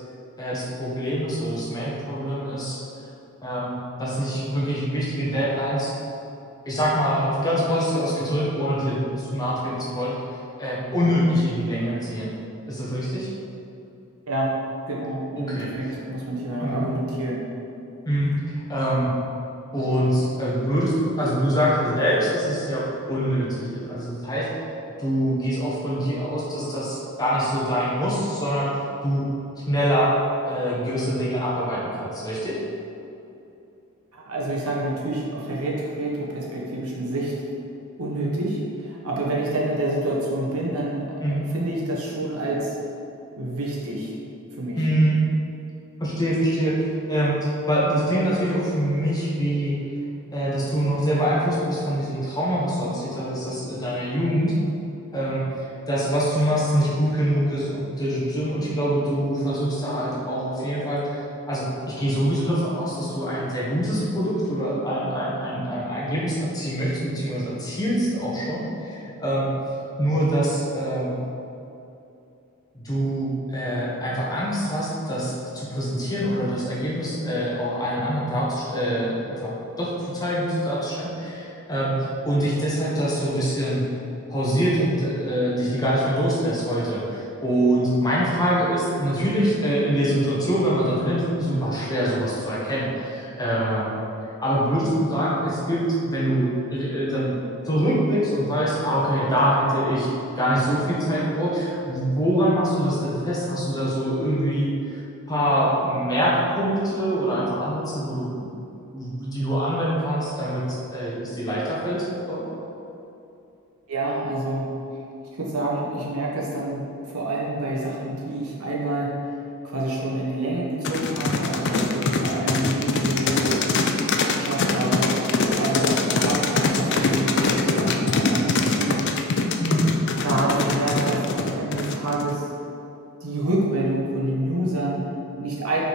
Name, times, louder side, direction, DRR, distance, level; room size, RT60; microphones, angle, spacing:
voice 1, 0.4-2.8 3.4-5.9 6.7-10.1 10.6-12.3 12.7-13.3 15.4-15.7 16.6-16.9 18.1-19.1 19.7-22.8 23.1-24.5 25.0-28.7 29.0-29.2 29.7-30.1 30.5-32.6 38.2-38.4 41.2-41.4 44.7-45.2 46.0-46.8 47.1-49.7 50.3-54.5 55.1-61.2 61.5-69.5 70.0-71.2 72.7-82.0 82.2-83.8 84.3-94.0 94.4-97.4 97.6-100.1 100.3-105.0 105.3-108.5 108.9-110.6 110.9-112.4 129.6-129.9, equal, 15° left, -6 dB, 1.1 m, -24 dB
voice 2, 14.9-17.4 34.1-37.3 38.0-41.1 41.5-42.8 43.4-44.1 44.5-44.8 113.9-114.7 115.3-119.4 119.6-125.1 125.5-129.1 130.2-132.5 133.2-135.8, right 1 dB, 80° right, -4 dB, 1.3 m, -27 dB
sound 1, 120.8-132.3, left 4 dB, 50° left, 0.4 m, -23 dB
5.7 x 4.1 x 4.7 m, 2.7 s
head